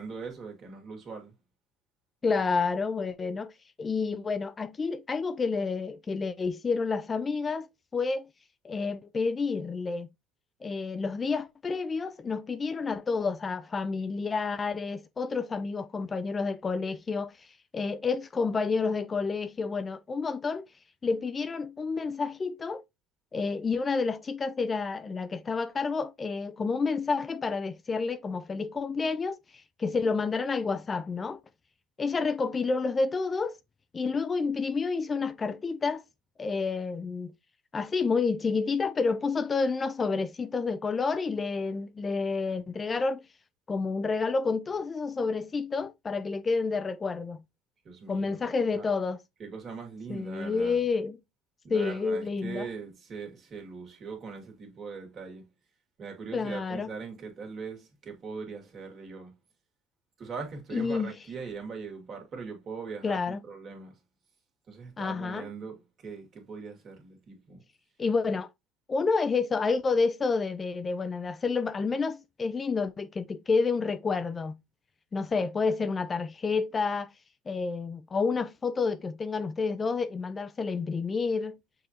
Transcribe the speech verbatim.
eso, de que no es lo usual. Claro, bueno. Y bueno, aquí algo que le, que le hicieron las amigas fue eh, pedirle, eh, los días previos nos pidieron a todos, a familiares, otros amigos, compañeros de colegio, eh, ex compañeros de colegio, bueno, un montón, le pidieron un mensajito eh, y una de las chicas era la que estaba a cargo, eh, como un mensaje para desearle como feliz cumpleaños, que se lo mandaran al WhatsApp, ¿no? Ella recopiló los de todos y luego imprimió, hizo unas cartitas, eh, así, muy chiquititas, pero puso todo en unos sobrecitos de color y le, le entregaron como un regalo con todos esos sobrecitos para que le queden de recuerdo, Dios con mío, mensajes de todos. Qué cosa más linda, ¿verdad? Sí, sí, La verdad es linda. que se, se lució con ese tipo de detalle. Me da curiosidad Claro. pensar en qué tal vez, qué podría ser yo. Tú sabes que estoy en Y, Barranquilla y ella en Valledupar, pero yo puedo viajar sin claro, problemas. Entonces estaba ajá. planeando qué, qué podría hacerle, tipo. Y bueno, uno es eso, algo de eso de, de, de, bueno, de hacerlo, al menos es lindo de que te quede un recuerdo. No sé, puede ser una tarjeta eh, o una foto de que tengan ustedes dos y mandársela a imprimir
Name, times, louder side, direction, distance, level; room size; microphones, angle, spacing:
voice 1, 0.0-1.3 47.9-48.9 49.4-50.8 51.6-55.4 56.0-59.3 60.2-64.0 64.7-67.6, right 5 dB, 45° right, 1.8 m, -41 dB
voice 2, 2.2-3.5 3.8-7.7 7.9-8.2 8.6-10.1 10.6-17.5 17.7-20.7 21.0-22.8 23.3-31.4 32.0-33.6 33.9-36.0 36.4-37.3 37.7-43.3 43.7-47.4 48.1-49.2 50.1-51.2 51.7-52.7 56.3-56.9 60.7-61.1 63.0-63.4 65.0-65.5 68.0-68.5 68.9-74.6 75.1-77.1 77.5-81.5, left 4 dB, 30° left, 0.3 m, -29 dB
6.2 x 2.5 x 2.8 m
supercardioid pair, 80°, 0 cm